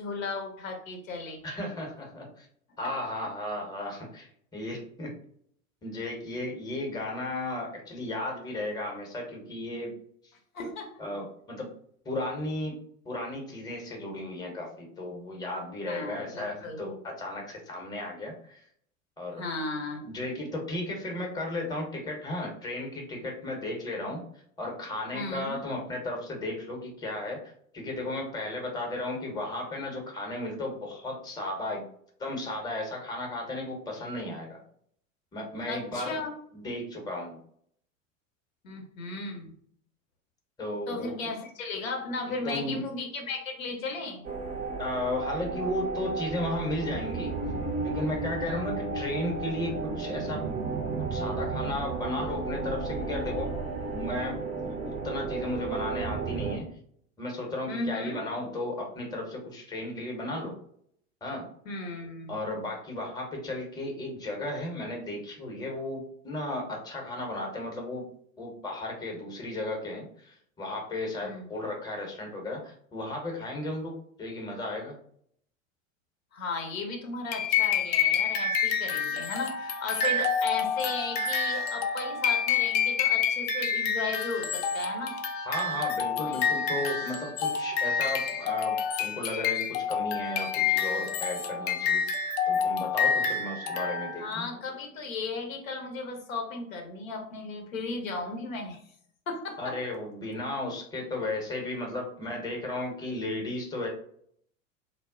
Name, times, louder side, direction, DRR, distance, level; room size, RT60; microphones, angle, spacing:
voice 1, 0.0-1.4 10.5-10.9 15.9-16.8 19.4-20.0 25.1-25.6 35.7-36.3 38.6-39.5 40.9-44.3 48.4-48.7 57.7-58.2 61.6-62.3 71.2-71.5 76.3-85.2 86.3-86.4 94.2-98.8 99.3-99.8, left 3 dB, 75° left, 3 dB, 0.9 m, -35 dB
voice 2, 1.4-2.5 2.8-5.1 5.8-9.9 11.0-11.7 12.0-12.8 13.0-18.6 19.2-19.4 20.0-24.2 24.6-31.8 32.2-34.6 35.3-36.2 36.5-37.4 40.6-41.3 42.3-42.9 44.8-47.3 47.8-50.5 51.0-53.5 53.9-56.7 57.2-60.6 61.2-61.5 62.3-68.1 68.4-75.0 85.4-92.2 92.5-94.4 99.6-103.9, left 1 dB, 10° left, 1 dB, 0.8 m, -35 dB
sound 1, 44.2-56.6, right 4 dB, 20° right, 0.4 m, -33 dB
sound 2, 77.3-94.3, left 6 dB, 40° left, 0.5 m, -28 dB
2.0 x 2.0 x 3.6 m, 0.64 s
hypercardioid pair, 85°, 40 cm